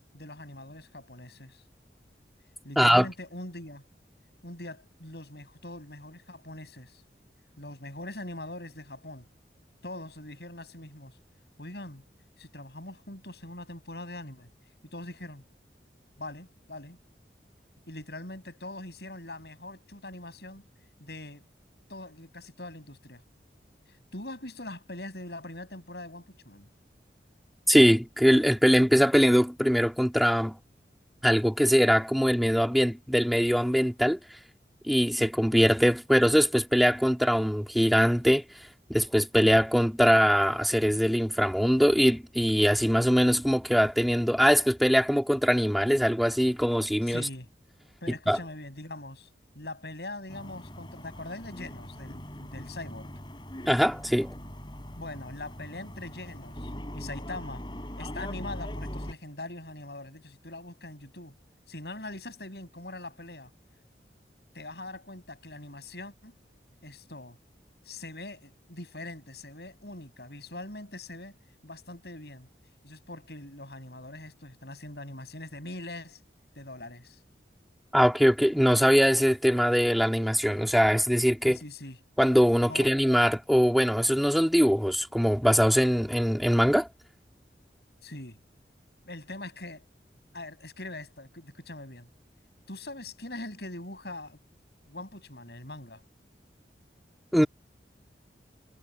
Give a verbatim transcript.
de los animadores japoneses. Literalmente ah. un día, un día los, me todos los mejores japoneses, los mejores animadores de Japón, todos se dijeron a sí mismos, oigan, si trabajamos juntos en una temporada de anime. Y todos dijeron, vale, vale. Y literalmente todos hicieron la mejor chuta animación de todo, casi toda la industria. ¿Tú has visto las peleas de la primera temporada de One Punch Man? Sí, que el, el pele empieza peleando primero contra algo que será como el medio ambien- del medio ambiental y se convierte feroz, después pelea contra un gigante, después pelea contra seres del inframundo y, y así más o menos como que va teniendo, ah, después pelea como contra animales, algo así como simios Sí, pero y ta- escúchame bien, digamos, la pelea, digamos, contra, ¿te acordáis de Genos, del, del Cyborg? Ajá, sí. Bueno, la pelea entre Genos y Saitama está animada por estos legendarios animadores. De hecho, si tú la buscas en YouTube, si no analizaste bien cómo era la pelea, te vas a dar cuenta que la animación, esto, se ve diferente, se ve única, visualmente se ve bastante bien. Eso es porque los animadores estos están haciendo animaciones de miles de dólares. Ah, ok, ok. No sabía ese tema de la animación. O sea, es decir Sí, que sí, sí. cuando uno quiere Como, animar, o bueno, esos no son dibujos como basados en, en, en manga. sí. El tema es que, a ver, escribe esto, escu- escúchame bien. ¿Tú sabes quién es el que dibuja One Punch Man en el manga?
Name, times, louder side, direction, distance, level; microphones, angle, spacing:
voice 1, 0.0-1.6 2.6-3.8 4.4-7.0 7.6-9.3 9.8-11.2 11.6-12.0 12.4-14.5 14.8-15.4 16.2-17.0 17.9-20.6 21.0-21.4 21.9-23.2 24.1-26.7 47.1-47.5 48.0-49.3 49.5-53.1 55.0-57.6 58.0-61.3 61.7-63.5 64.5-66.3 66.8-67.4 67.8-71.4 71.6-72.5 72.8-76.2 76.6-77.2 81.4-82.0 82.7-82.9 88.0-88.4 89.1-89.8 90.3-92.1 92.7-94.4 94.9-96.0, left 2 dB, 70° left, 7.4 m, -42 dB
voice 2, 27.7-30.6 31.2-34.2 34.9-38.4 38.9-47.3 48.3-48.4 53.7-54.3 77.9-81.6 82.2-86.9 97.3-97.5, equal, ahead, 2.4 m, -22 dB
sound 1, 50.3-59.1, equal, 25° left, 3.9 m, -41 dB
head